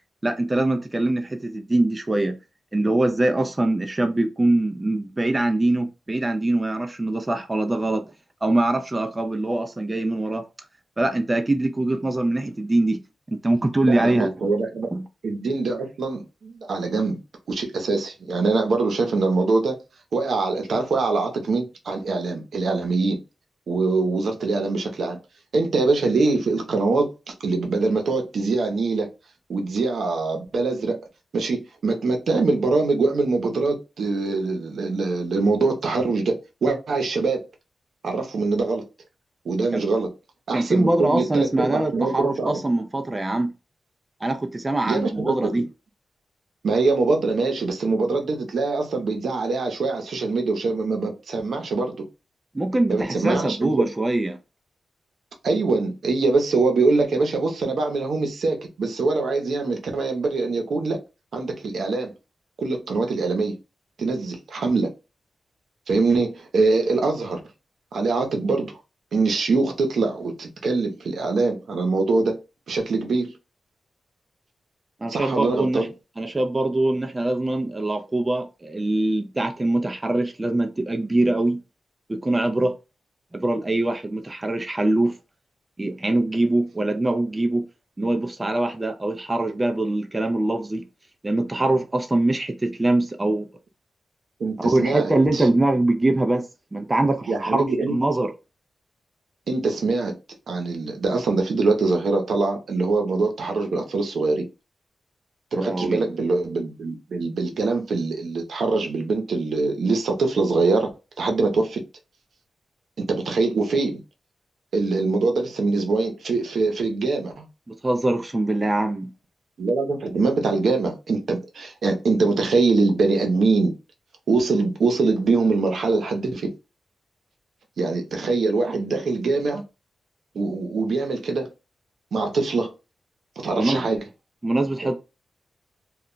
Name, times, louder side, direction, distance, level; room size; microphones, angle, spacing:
voice 1, 0.2-2.4 2.7-8.1 8.4-10.4 11.0-13.0 13.3-14.5 14.9-15.1 39.7-39.9 40.5-43.5 44.2-45.7 52.5-54.4 75.0-75.9 76.2-81.6 82.1-82.7 83.3-85.2 85.8-87.6 88.0-90.9 91.2-93.5 94.6-96.5 96.7-98.3 105.5-106.0 117.7-119.1 133.5-133.9 134.4-135.0, right 2 dB, 20° right, 0.4 m, -23 dB
voice 2, 13.8-14.9 15.2-17.2 17.5-19.8 20.1-23.2 23.7-25.2 25.5-29.1 29.5-31.0 31.3-37.4 38.0-38.9 39.4-40.1 40.5-42.6 44.9-45.6 46.6-52.1 52.9-53.9 55.4-61.0 61.3-62.1 62.6-63.6 64.0-64.9 65.9-67.4 67.9-68.8 69.1-72.4 72.7-73.3 75.1-75.9 94.4-95.4 97.3-98.0 99.5-100.2 100.5-104.5 105.5-110.9 111.2-111.8 113.0-114.0 114.7-117.5 119.6-123.7 124.3-126.5 127.8-129.6 130.3-131.5 132.1-132.7 133.4-134.0 134.8-134.9, right 3 dB, 80° right, 0.7 m, -23 dB
2.3 x 2.1 x 3.7 m
wide cardioid pair, 90°, 0 cm